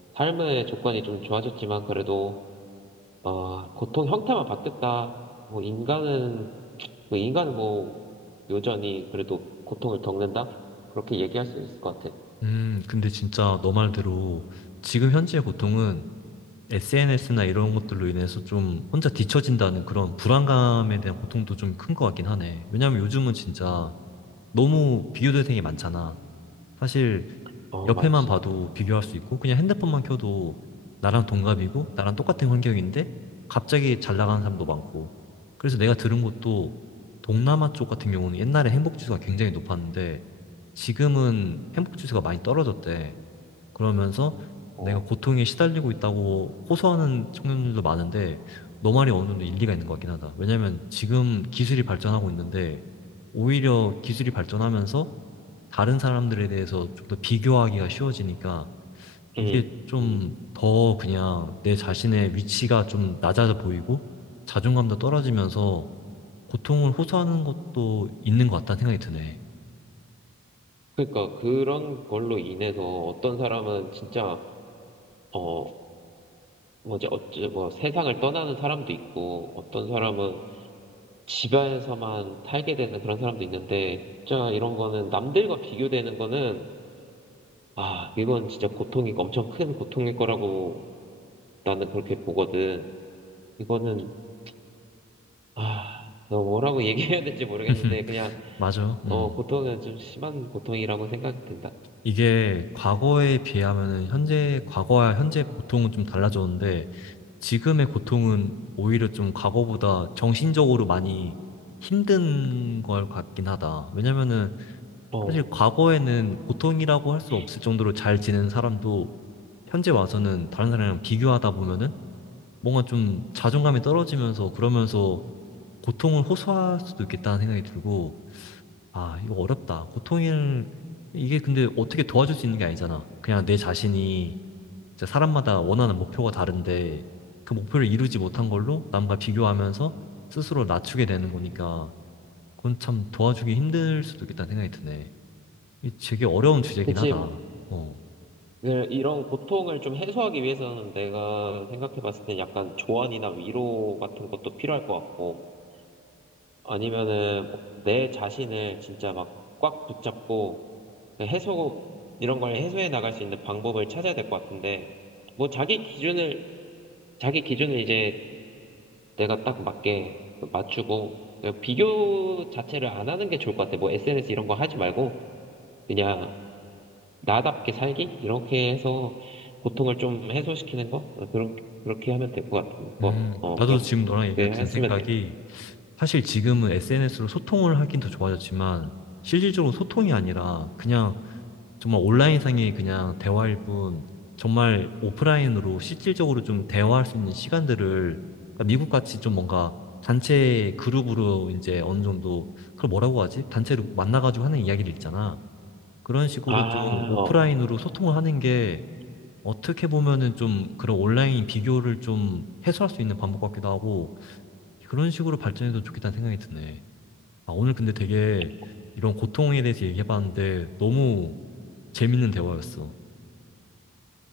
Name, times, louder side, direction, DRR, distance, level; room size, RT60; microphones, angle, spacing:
voice 1, 0.1-2.3 3.2-5.1 5.5-6.5 6.8-7.9 8.5-9.4 9.7-10.5 11.0-12.1 23.7-23.8 27.7-28.1 44.8-45.0 59.3-59.6 60.0-60.3 71.0-74.4 75.3-75.7 76.8-80.4 81.3-84.0 84.3-86.6 87.8-90.8 91.6-92.9 93.6-94.1 95.6-98.6 99.1-101.7 115.1-115.5 117.3-117.4 147.0-147.3 148.6-155.4 156.6-157.5 157.8-159.3 159.6-160.6 161.2-161.8 162.2-164.9 165.4-166.4 167.2-168.2 169.2-170.1 170.4-171.1 171.4-175.1 175.9-176.3 177.2-181.5 181.8-183.2 183.4-183.8 184.4-184.9 206.5-207.3, right 1 dB, 25° right, 10 dB, 0.6 m, -27 dB
voice 2, 12.4-14.4 14.8-16.0 16.7-23.9 24.5-26.2 26.8-27.2 27.8-30.5 31.0-33.1 33.5-35.1 35.6-36.7 37.3-40.2 40.8-43.1 43.8-44.3 44.8-52.8 53.3-55.1 55.7-58.7 59.0-59.1 59.4-59.6 59.9-64.0 64.5-65.9 66.5-69.4 97.7-98.3 98.6-99.3 102.0-107.1 107.4-111.3 111.8-114.5 115.3-119.1 119.7-121.9 122.6-125.2 126.0-128.6 128.9-130.7 131.1-134.3 135.0-137.0 137.5-139.9 140.3-141.9 142.6-145.1 145.8-147.3 147.7-148.0 183.0-185.7 186.0-188.9 189.2-191.1 191.8-194.0 194.4-198.2 198.6-199.7 200.0-202.4 202.8-205.4 206.1-208.8 209.4-214.4 214.9-216.8 217.5-218.5 219.0-221.3 221.9-222.9, left 5 dB, 65° left, 18 dB, 0.4 m, -24 dB
28.5 x 14.0 x 8.5 m, 2.9 s
head